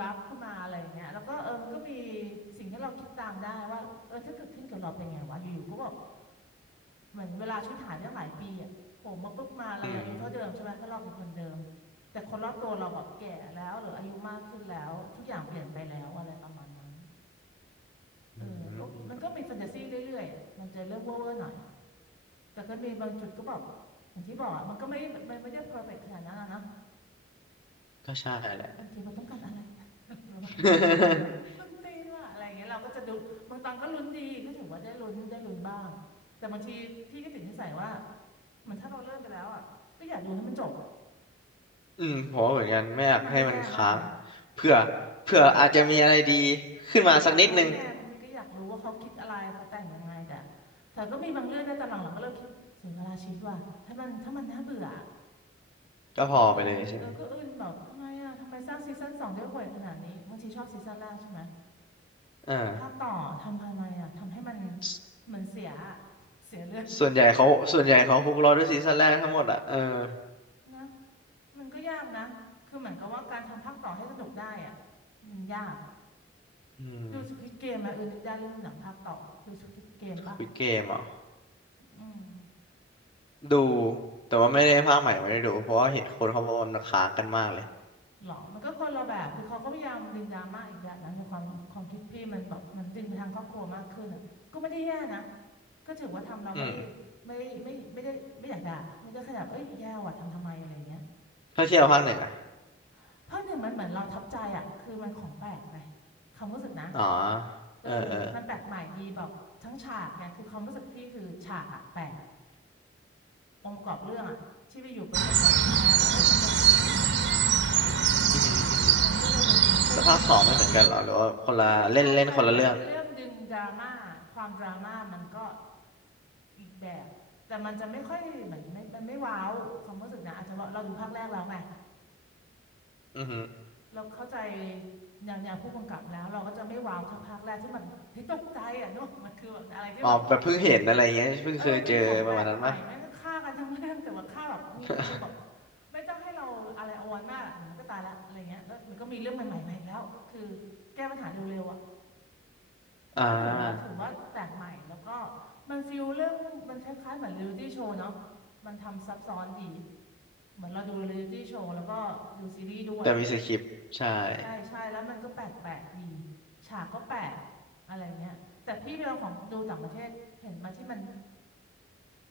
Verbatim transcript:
รับขึ้นมาอะไรเงี้ยแล้วก็เออก็มีสิ่งที่เราคิดตามได้ว่าเออถ้าเกิดขึ้นกับเราเป็นไงวะอยู่ๆก็แบบเหมือนเวลาชุดถ่ายตั้งหลายปีอ่ะผมมาปุ๊บมาเราอายุเท่าเดิมใช่ไหมเพราะเราเป็นคนเดิมแต่คนรอบตัวเราแบบแก่แล้วหรืออายุมากขึ้นแล้วทุกอย่างเปลี่ยนไปแล้วอะไรประมาณนั้นเออมันก็มีแฟนตาซีเรื่อยๆมันจะเริ่มเวอร์หน่อยแต่ก็มีบางจุดก็แบบอย่างที่บอกมันก็ไม่ไม่ไม่ได้เพอร์เฟกต์ขนาดนั้นนะก็ใช่แหละบางทีมันต้องการอะไรลุ้นตีว่าอะไรเงี้ยเราก็จะดูบางตอนก็ลุ้นดีก็ถือว่าได้ลุ้นได้ลุ้นบ้างแต่บางทีพี่ก็ติดนิสัยว่ามันถ้าเราเริ่มไปแล้วอ่ะก็อยากดูให้มันจบอืมผมเหมือนกันไม่อยากให้มันค้างเพื่อเพื่ออาจจะมีอะไรดีขึ้นมาสักนิดนึงก็อยากรู้ว่าเขาคิดอะไรเขาแต่งยังไงแต่แต่ก็มีบางเรื่องในตอนหลังเราก็เริ่มคิดเสียเวลาชีวิตว่าถ้ามันถ้ามันน่าเบื่อก็พอไปเลยใช่ไหมก็อื่นแบบทำไมอ่ะทำไมสร้างซีซั่นสองได้ห่วยขนาดนี้บางทีชอบซีซั่นแรกใช่ไหมอ่าถ้าต่อทำอะไรอ่ะทำให้มันเหมือนเสียเสียเรื่องส่วนใหญ่เขาส่วนใหญ่เขาพวกเราด้วยซีซั่นแรกทั้งหมดอ่ะเออนะมันก็ยากนะคือเหมือนกับว่าการทำภาคต่อให้สนุกได้อ่ะมันยากดูสควิดเกมมาอื่นได้เรื่องหนังภาคต่อดูสควิดเกมป่ะสควิดเกมอ่ะดูแต่ว่าไม่ได้ภาคใหม่ไม่ได้ดูเพราะว่าเห็นคนเขาบอกว่ามันค้างกันมากเลยหรอมันก็คนละแบบคือเขาก็พยายามดึงดราม่าอีกแบบนั้นในความความคิดพี่มันแบบมันดึงไปทางครอบครัวมากขึ้นอ่ะก็ไม่ได้แย่นะก็ถือว่าทำเราไม่ไม่ไม่ไม่ได้ไม่อยากด่าไม่ได้ขนาดเอ้ยแย่ว่ะทำทำไมอะไรเงี้ยถ้าเที่ยวภาคหนึ่งอะภาคหนึ่งมันเหมือนเราทับใจอ่ะคือมันของแปลกไปความรู้สึกนะอ๋อเออเออมันแปลกใหม่ดีแบบทั้งฉากไงคือความรู้สึกพี่คือฉากแปลกองค์ประกอบเรื่องอ่ะที่ไปอยู่เป็นภาคสองไม่เหมือนกันหรอหรือว่าคนละเล่นเล่นคนละเรื่องเรื่องดึงดราม่าความดราม่ามันก็อีกแบบแต่มันจะไม่ค่อยเหมือนไม่มันไม่ว้าวความรู้สึกนะอาจจะเราเราดูภาคแรกแล้วไงอือฮึเราเข้าใจแนวแนวผู้กำกับแล้วเราก็จะไม่ว้าวทั้งภาคแรกที่มันที่ตกใจอ่ะเนาะมันคือแบบอะไรที่อ๋อแบบเพิ่งเห็นอะไรเงี้ยเพิ่งเคยเจอประมาณนั้นมั้ยฆ่ากันทั้งเรื่องแต่ว่าฆ่าแบบไม่ต้องให้เราอะไรอวนมากมันก็ตายละอะไรเงี้ยแล้วมันก็มีเรื่องใหม่ๆมาอีกแล้วคือแก้ปัญหาเร็วๆอ่ะอ่าถือว่าแปลกใหม่แล้วก็มันฟีลเรื่องมันคล้ายๆเหมือนเรียลลิตี้โชว์เนาะมันทำซับซ้อนดีเหมือนเราดูเรียลลิตี้โชว์แล้วก็ดูซีรีส์ด้วยแต่มีสคริปต์ใช่ใช่ใช่แล้วมันก็แปลกๆดีฉากก็แปลกอะไรเงี้ยแต่พี่เราของดูต่างประเทศเห็นมาที่มัน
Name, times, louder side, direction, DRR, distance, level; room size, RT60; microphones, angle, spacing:
voice 1, 0.0-5.9 7.1-8.7 9.0-11.6 12.1-17.1 18.4-21.6 22.5-23.6 24.1-26.7 28.6-29.7 30.1-30.7 31.2-31.3 31.6-36.0 36.4-38.0 38.6-39.6 40.0-40.7 43.1-44.1 47.2-50.4 50.9-52.5 52.8-55.0 56.3-61.5 62.7-64.8 65.3-66.0 66.5-66.8 70.7-70.9 71.5-72.3 72.7-74.7 75.2-75.8 77.1-79.7 80.0-80.4 81.8-82.5 88.2-94.2 94.5-95.2 95.9-96.9 97.2-101.0 102.9-105.9 106.3-107.0 107.8-109.3 109.6-112.2 113.6-114.4 114.7-117.3 119.0-120.3 121.6-125.5 126.5-127.1 127.5-131.6 133.9-134.8 135.2-140.2 141.6-145.3 145.9-150.6 151.0-151.8 153.3-155.3 155.7-158.2 158.6-159.8 160.6-163.2 164.4-166.2 166.6-167.4 167.9-168.4 168.7-170.1 170.4-171.2, left 1 dB, 70° left, 2 dB, 7.5 m, -39 dB
voice 2, 28.1-28.6 30.6-31.3 42.0-44.0 44.6-44.9 45.3-47.7 56.2-57.1 62.5-62.8 64.8-65.0 67.0-70.1 76.8-77.1 80.6-81.1 83.4-84.0 84.3-87.6 96.5-96.8 101.6-102.4 106.9-107.5 107.9-108.3 118.3-119.0 120.0-122.8 133.1-133.5 140.0-142.7 145.0-145.2 153.2-153.8 163.0-163.6 163.9-164.4, left 1 dB, 30° left, 5 dB, 2.7 m, -24 dB
birdsong ambient, 115.1-120.9, right 8 dB, 70° right, 2.1 m, -23 dB
28.5 x 26.5 x 7.2 m, 1.1 s
head